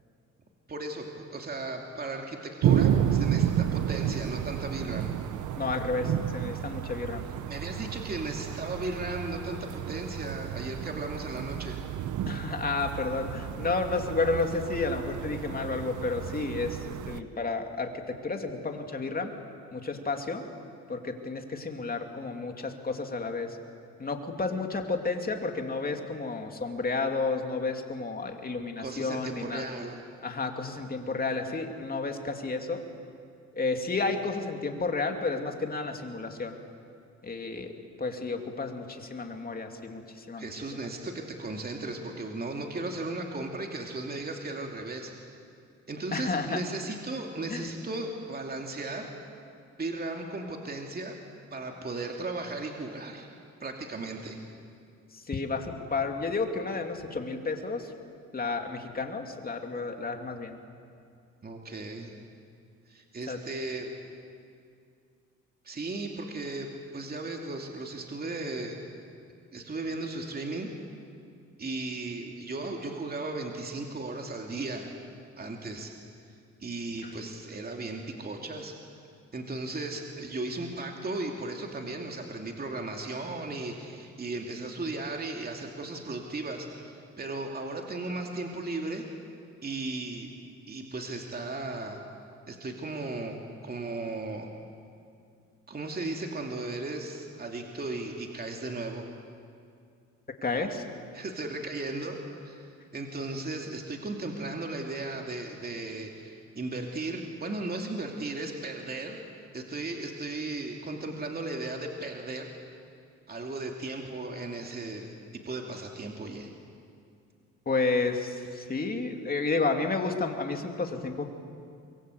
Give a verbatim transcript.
Por eso, o sea, para arquitectura se necesita potencia, no tanta VRAM. No, al revés, se necesita mucha VRAM. Me habías dicho que necesitaba VRAM, no tanta potencia, ayer que hablamos en la noche. Ah, perdón. No, no, bueno, no sé si a lo mejor te dije mal o algo, pero sí, es, es para arquitectura se ocupa mucha VRAM, mucho espacio, porque tienes que simular como muchas cosas a la vez. No ocupas mucha potencia porque no ves como sombreados, no ves como iluminación cosas en ni nada. Real. Ajá, cosas en tiempo real, así, no ves casi eso. Eh, sí hay cosas en tiempo real, pero es más que nada la simulación. Eh, pues sí, ocupas muchísima memoria, sí, muchísima. Jesús, muchísima. Necesito que te concentres porque no, no quiero hacer una compra y que después me digas que era al revés. Entonces necesito, necesito balancear VRAM con potencia para poder trabajar y jugar, prácticamente. Sí, vas a ocupar, yo digo que una de unos ocho mil pesos la, mexicanos la, la armas bien. Ok. Este, sí, porque pues ya ves, los, los estuve, estuve viendo su streaming y yo, yo jugaba veinticinco horas al día antes y pues era bien picochas. Entonces yo hice un pacto y por eso también, o sea, aprendí programación y, y empecé a estudiar y, y a hacer cosas productivas, pero ahora tengo más tiempo libre y, y pues está... Estoy como, como, ¿cómo se dice cuando eres adicto y, y caes de nuevo? ¿Recaes? Estoy recayendo. Entonces estoy contemplando la idea de, de invertir. Bueno, no es invertir, es perder. Estoy, estoy contemplando la idea de perder algo de tiempo en ese tipo de pasatiempo, oye. Pues sí, eh, digo, a mí me gusta, a mí es un pasatiempo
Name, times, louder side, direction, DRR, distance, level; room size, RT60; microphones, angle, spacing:
voice 1, 0.7-5.1 7.5-11.8 28.8-30.0 40.4-45.1 45.9-49.1 49.8-51.2 51.5-53.3 53.6-54.4 61.4-62.1 62.9-63.9 65.6-68.8 69.5-70.7 71.6-74.9 75.4-75.9 76.6-78.7 79.3-89.0 89.6-90.3 90.7-92.0 92.5-94.5 95.7-99.0 101.1-109.2 109.5-112.5 113.3-115.2 115.4-116.5, right 2 dB, 30° right, 2 dB, 2.7 m, -36 dB
sound 1, 2.6-17.2, right 10 dB, 75° right, 1.0 m, -31 dB
voice 2, 5.6-7.3 12.3-17.9 18.2-19.3 19.7-20.4 20.9-23.6 24.0-29.6 30.2-32.8 33.6-36.6 37.2-37.7 38.0-40.5 46.1-46.6 47.5-47.7 55.1-57.9 58.3-60.6 63.3-63.4 100.4-100.8 117.7-121.3, left 3 dB, 30° left, 4 dB, 2.9 m, -31 dB
24.0 x 22.5 x 8.4 m, 2.4 s
cardioid pair, 90°, 30 cm